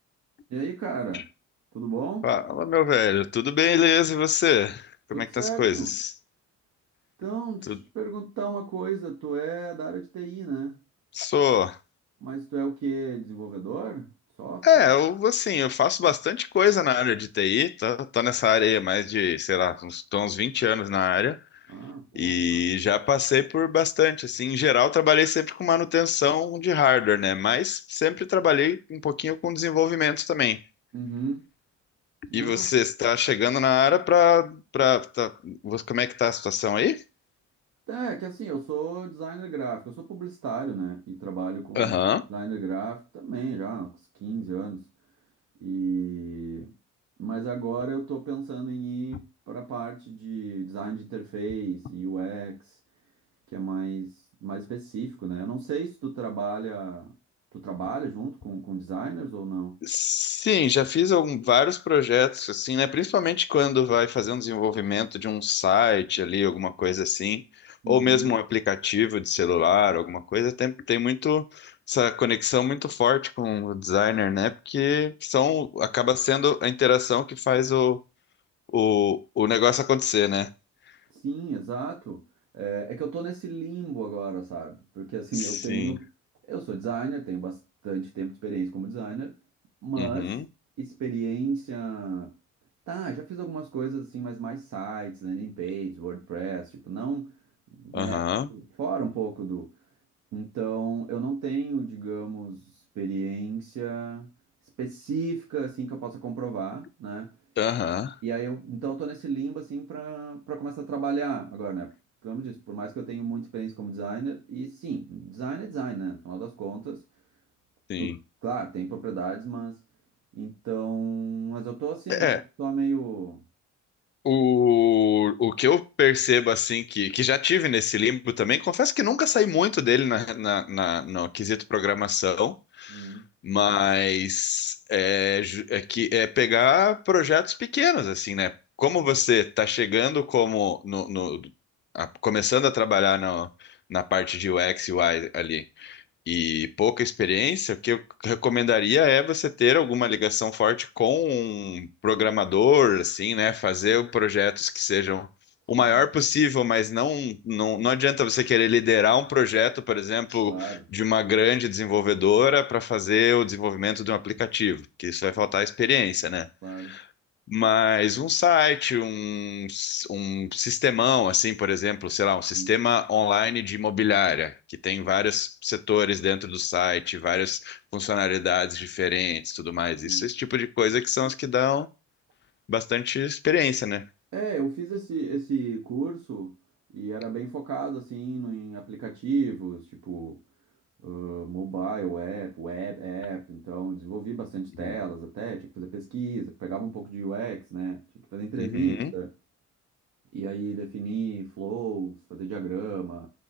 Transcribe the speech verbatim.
E aí, cara, tudo bom? Fala, meu velho. Tudo bem, beleza? E você? Como é Tudo que tá as certo? coisas? Então, deixa eu Tudo... te perguntar uma coisa, tu é da área de T I, né? Sou. Mas tu é o quê? Desenvolvedor? É, Software? eu, assim, eu faço bastante coisa na área de T I. Tô, tô nessa área aí há mais de, sei lá, uns, tô uns vinte anos na área. Ah, pô, E já passei por bastante, assim. Em geral, trabalhei sempre com manutenção de hardware, né? Mas sempre trabalhei um pouquinho com desenvolvimento também. uhum. E Não, você está chegando na área para... Pra, tá- como é que tá a situação aí? é que assim, eu sou designer gráfico, eu sou publicitário, né? E trabalho como Aham. designer gráfico também já há uns quinze anos. E... Mas agora eu tô pensando em ir para a parte de design de interface, U X, que é mais, mais específico, né? Eu não sei se tu trabalha, tu trabalha junto com, com designers ou não. Sim, já fiz algum- vários projetos assim, né? Principalmente quando vai fazer um desenvolvimento de um site ali, alguma coisa assim, ou mesmo um Uhum, aplicativo de celular, alguma coisa, tem, tem muito essa conexão muito forte com o designer, né? Porque são, acaba sendo a interação que faz o, o, o negócio acontecer, né? sim, exato. É, é que eu tô nesse limbo agora, sabe? Porque assim, eu Sim. tenho, eu sou designer, tenho bastante tempo de experiência como designer, mas Uhum. experiência, tá, já fiz algumas coisas assim, mas mais sites, landing page, WordPress, tipo, não, né, Aham. fora um pouco do. Então, eu não tenho, digamos, experiência específica, assim, que eu possa comprovar, né? Aham. E aí, eu, então, eu tô nesse limbo, assim, pra, pra começar a trabalhar agora, né? Como eu disse, por mais que eu tenha muita experiência como designer, e sim, design é design, né? No final das contas, tu, Sim. claro, tem propriedades, mas... Então, mas eu tô assim, né? É, Tô meio... O, o que eu percebo, assim, que, que já tive nesse limbo também, confesso que nunca saí muito dele na, na, na- no quesito programação, Hum, mas é, ju- é que é pegar projetos pequenos, assim, né? Como você está chegando como no, no- a- começando a trabalhar no- na parte de U X e U I ali e pouca experiência, o que eu recomendaria é você ter alguma ligação forte com um programador, assim, né? Fazer projetos que sejam o maior possível, mas não, não, não adianta você querer liderar um projeto, por exemplo, claro. de uma grande desenvolvedora para fazer o desenvolvimento de um aplicativo, que isso vai faltar experiência, né? Claro. Mas um site, um, um sistemão, assim, por exemplo, sei lá, um Hum, sistema online de imobiliária, que tem vários setores dentro do site, várias funcionalidades diferentes, tudo mais. Isso, sim. esse tipo de coisa que são as que dão bastante experiência, né? É, eu fiz esse, esse curso e era bem focado, assim, no- em aplicativos, tipo, ah, mobile app, web app, então desenvolvi bastante telas até, tinha que fazer pesquisa, pegava um pouco de U X, né? Tinha que fazer Uhum, entrevista, e aí definir flows, fazer diagrama.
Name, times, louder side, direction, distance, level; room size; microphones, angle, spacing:
voice 1, 0.5-1.3 1.7-2.3 5.1-5.9 7.2-10.8 12.2-14.1 14.4-14.7 21.7-22.6 30.9-31.4 32.3-32.7 37.9-41.9 42.3-43.9 44.2-44.8 45.6-46.7 47.2-52.8 53.5-54.1 54.4-57.1 57.5-59.8 67.8-68.3 81.1-82.2 82.5-86.1 86.5-87.6 87.8-89.3 89.8-90.3 90.8-92.3 92.9-97.3 97.8-98.2 98.5-99.7 100.3-102.6 102.9-104.3 104.8-107.3 108.2-111.9 112.2-117.0 118.0-118.2 118.4-119.8 120.3-123.4 132.9-133.2 155.7-156.0 160.5-160.8 166.6-166.9 172.5-172.7 180.0-180.3 184.3-186.5 186.9-190.4 191.0-198.0 198.3-199.3 200.3-203.3, right 6 dB, 65° right, 0.9 m, -33 dB
voice 2, 2.2-6.1 7.6-7.8 11.1-11.8 14.6-21.4 22.1-30.6 32.3-37.0 41.8-42.2 59.8-78.0 78.7-80.5 85.3-86.0 90.0-90.5 97.9-98.5 107.6-108.1 117.9-118.2 122.1-122.4 124.2-133.2 133.4-141.5 141.9-143.5 143.9-155.3 155.7-166.5 166.8-167.1 167.5-181.9 182.7-184.0 194.8-194.9 198.6-199.1, left 9 dB, 40° left, 0.4 m, -24 dB
3.5 x 3.3 x 4.1 m
cardioid pair, 90°, 30 cm